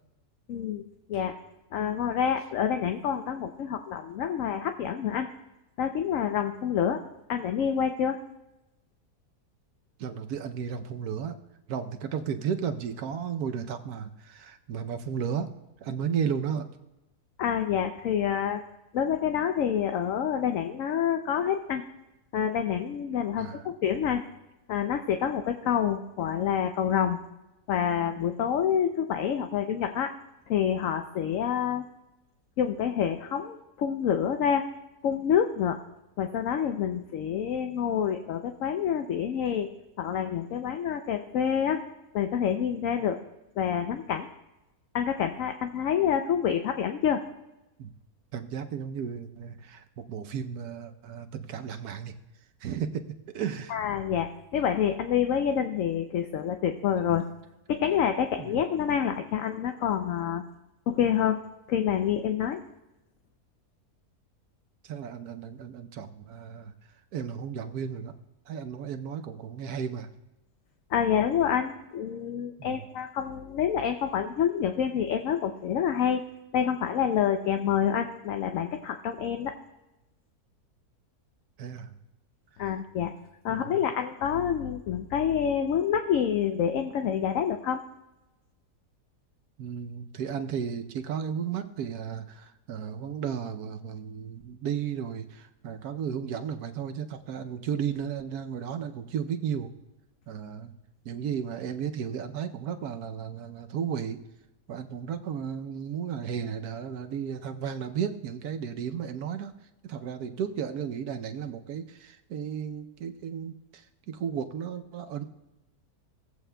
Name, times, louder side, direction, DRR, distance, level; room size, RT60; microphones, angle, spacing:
voice 1, 0.5-0.8 1.1-1.3 1.7-5.3 5.8-7.0 7.3-8.2 17.4-18.6 18.9-21.8 22.3-24.2 24.7-27.2 27.7-30.1 30.5-31.8 32.6-34.6 35.0-35.8 36.2-39.7 40.0-41.8 42.1-43.2 43.6-44.3 44.9-47.2 53.7-57.3 57.7-60.4 60.9-61.4 61.7-62.6 70.9-76.2 76.5-79.5 82.6-83.1 83.4-87.8, left 8 dB, 65° left, 7 dB, 0.9 m, -27 dB
voice 2, 10.0-11.4 11.7-15.5 15.8-16.7 23.4-23.6 47.8-47.9 48.3-52.1 52.6-53.0 53.3-53.8 58.4-58.5 64.8-66.7 67.1-68.1 68.5-70.1 72.6-72.9 81.6-81.9 83.5-83.8 89.6-99.7 100.3-100.7 101.0-104.2 104.7-109.5 109.8-115.2, right 7 dB, 75° right, 7 dB, 1.2 m, -34 dB
17.5 x 8.2 x 2.2 m, 0.99 s
omnidirectional pair, 1.7 m